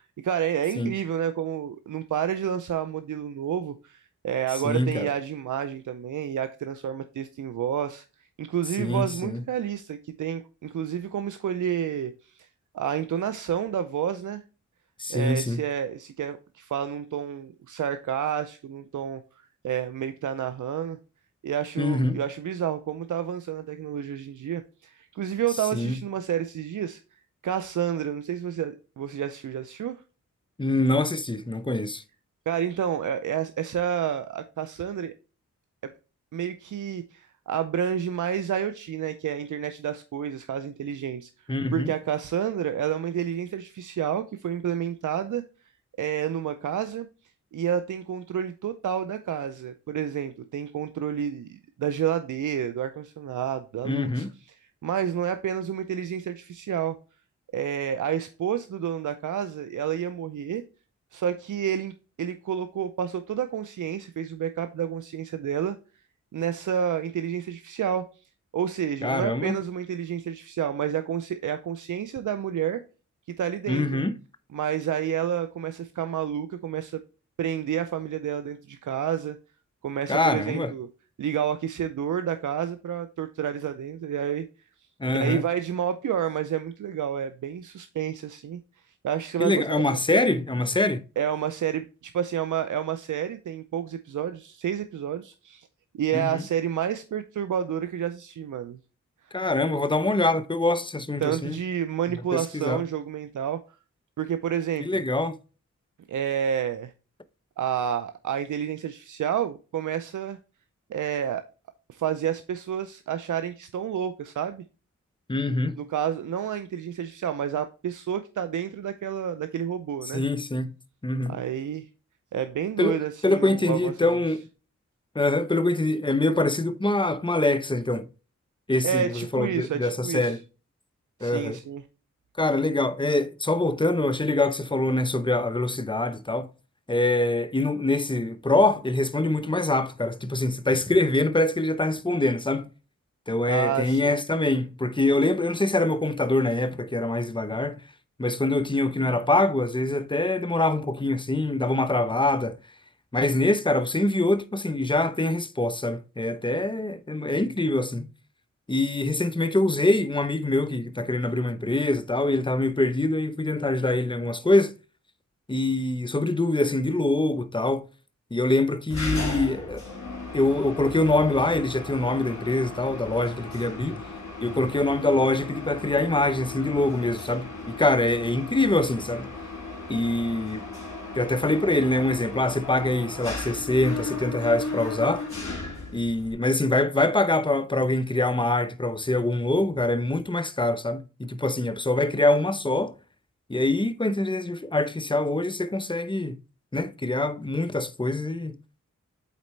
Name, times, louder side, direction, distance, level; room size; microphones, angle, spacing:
voice 1, 0.2-8.0 8.4-12.5 12.7-14.4 15.1-19.2 19.6-21.0 21.4-27.0 27.4-30.0 32.5-35.1 35.8-35.9 36.3-41.3 41.7-45.5 46.0-47.1 47.5-51.5 51.8-54.3 54.8-57.0 57.5-60.6 61.1-65.8 66.3-68.1 68.5-72.8 73.4-74.0 74.5-77.0 77.4-79.4 79.8-80.9 81.2-84.5 85.1-88.6 89.0-89.8 90.1-90.2 91.2-95.7 95.9-98.8 101.2-103.6 104.2-105.0 106.1-106.9 107.6-110.4 110.9-111.4 111.9-114.6 115.8-120.2 121.3-121.9 122.3-123.9 128.8-130.3 131.2-131.8 143.5-144.2, right 9 dB, 75° right, 0.5 m, -29 dB
voice 2, 4.5-5.1 8.8-9.4 15.0-15.6 21.8-22.2 25.7-26.0 30.6-32.0 41.5-41.9 53.8-54.3 69.0-69.6 73.7-74.2 80.1-80.7 85.0-85.4 89.4-91.0 96.1-96.4 99.3-101.6 102.3-102.8 104.8-105.3 115.3-115.8 120.0-120.7 121.0-121.4 122.8-123.0 123.2-124.4 125.1-128.1 128.7-130.4 131.2-131.6 132.4-136.5 136.9-142.7 143.3-147.8 148.2-152.6 153.1-158.1 158.7-164.7 165.5-167.9 168.3-169.8 170.3-174.0 174.4-179.3 179.9-180.6 181.1-185.2 185.9-192.9 193.5-196.4 196.7-198.6, left 2 dB, 15° left, 0.8 m, -24 dB
Mechanisms, 168.9-186.3, left 3 dB, 60° left, 3.2 m, -36 dB
8.3 x 4.1 x 3.2 m
cardioid pair, 45°, 31 cm